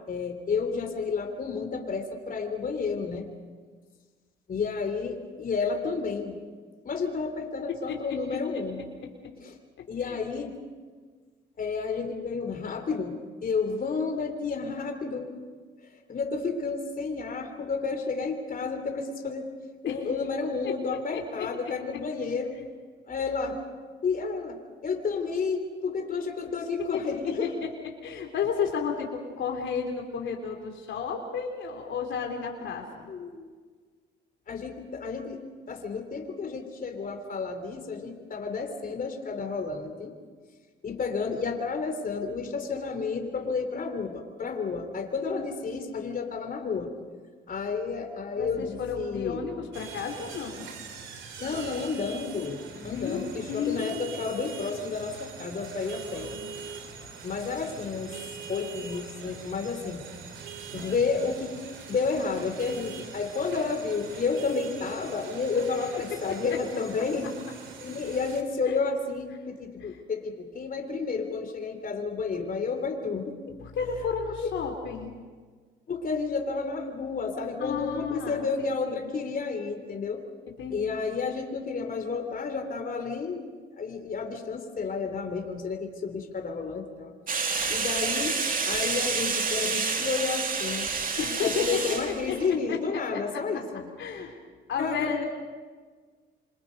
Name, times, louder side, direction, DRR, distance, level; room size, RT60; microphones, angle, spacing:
voice 1, 0.1-3.3 4.5-6.4 6.9-8.8 9.4-9.5 9.9-10.6 11.6-15.4 15.8-19.5 19.8-22.6 23.1-23.6 24.0-27.5 33.1-33.5 34.5-40.1 40.8-46.9 47.5-49.4 51.4-56.3 57.2-58.2 58.5-60.0 60.7-61.6 61.9-67.4 67.8-73.4 74.4-74.5 75.9-80.2 80.7-83.5 83.8-87.1 87.7-88.4 88.7-90.9 91.4-93.9 94.8-95.2, left 4 dB, 45° left, 4 dB, 3.5 m, -31 dB
voice 2, 20.6-21.5 26.9-27.5 28.0-33.1 42.2-42.9 43.4-43.5 48.4-50.7 52.7-54.0 55.9-56.5 68.7-68.8 69.8-70.0 73.6-75.1 77.6-78.4 78.6-79.0 80.6-81.0 87.6-87.7 91.2-91.6 92.1-92.4 92.7-92.8 94.0-94.3 94.7-95.2, left 6 dB, 70° left, 2 dB, 3.3 m, -33 dB
sound 1, 49.7-68.4, right 6 dB, 75° right, 3.1 m, -43 dB
sound 2, 87.3-92.5, right 5 dB, 45° right, 2.5 m, -29 dB
27.5 x 25.0 x 5.3 m, 1.5 s
cardioid pair, 90°, 20 cm